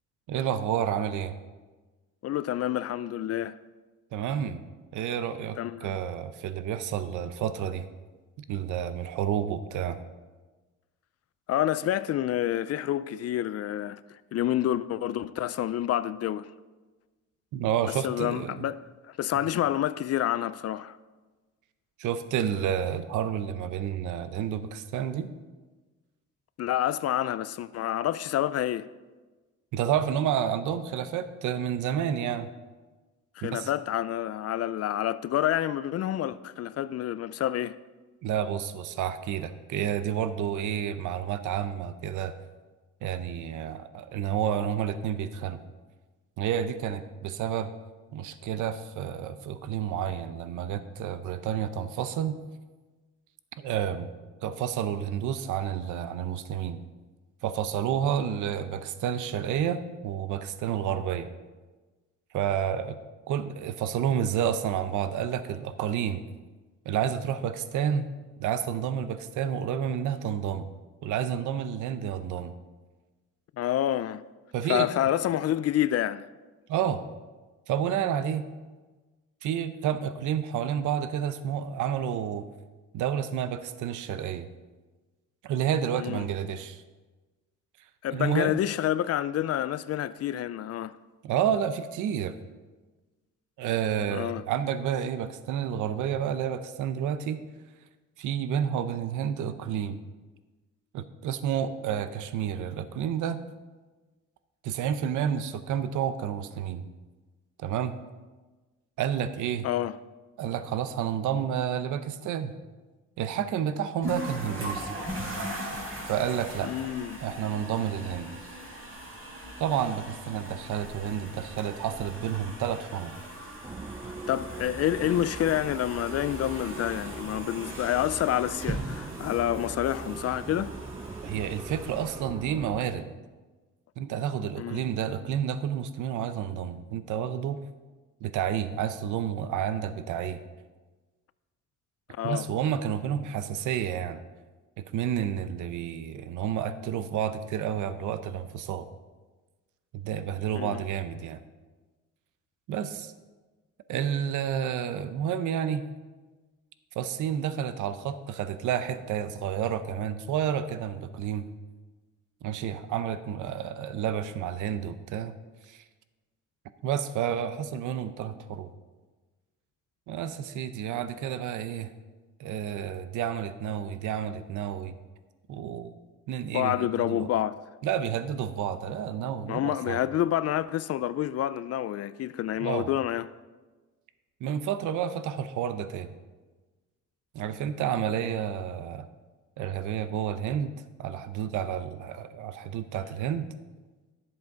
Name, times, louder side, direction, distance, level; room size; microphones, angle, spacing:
voice 1, 0.3-1.4 4.1-4.6 4.9-7.9 8.5-10.0 17.5-18.7 19.3-19.4 22.0-25.3 29.7-32.5 33.4-33.7 38.2-42.3 43.0-45.6 46.4-47.7 48.1-52.4 53.6-54.1 54.4-56.8 57.4-61.3 62.3-63.0 63.3-66.2 66.8-68.1 68.4-70.7 71.0-72.5 74.5-74.9 76.7-77.0 77.7-78.5 79.4-82.4 82.9-84.5 85.4-86.8 88.1-88.6 91.2-92.3 93.6-97.4 98.2-100.0 100.9-103.4 104.6-106.9 107.6-108.0 109.0-109.7 110.4-112.5 113.2-114.9 116.1-116.7 117.2-118.3 119.6-123.2 131.2-133.1 134.0-137.6 138.2-140.4 142.2-144.2 144.8-148.9 149.9-151.4 152.7-153.1 153.9-155.8 157.0-161.5 162.4-165.3 165.7-165.8 166.8-168.7 170.1-171.9 172.4-175.0 175.5-175.9 176.3-177.3 177.8-180.0 182.6-182.9 184.4-186.1 187.3-189.1 189.6-190.7 191.0-193.5, right 9 dB, 80° right, 0.7 m, -30 dB
voice 2, 2.2-3.6 5.6-6.0 11.5-16.5 18.0-18.8 19.0-21.0 26.6-28.9 33.4-37.8 73.6-74.2 74.7-76.2 85.9-86.3 88.0-90.9 94.1-94.4 109.6-110.0 116.6-117.2 124.0-130.7 134.6-134.8 142.2-142.5 150.5-150.8 176.5-177.6 179.5-183.3, left 12 dB, 55° left, 0.4 m, -28 dB
sound 1, 114.0-132.9, right 1 dB, 45° right, 3.7 m, -40 dB
sound 2, 123.6-132.8, right 3 dB, 15° right, 0.4 m, -41 dB
11.0 x 7.4 x 4.7 m
cardioid pair, 90°, 30 cm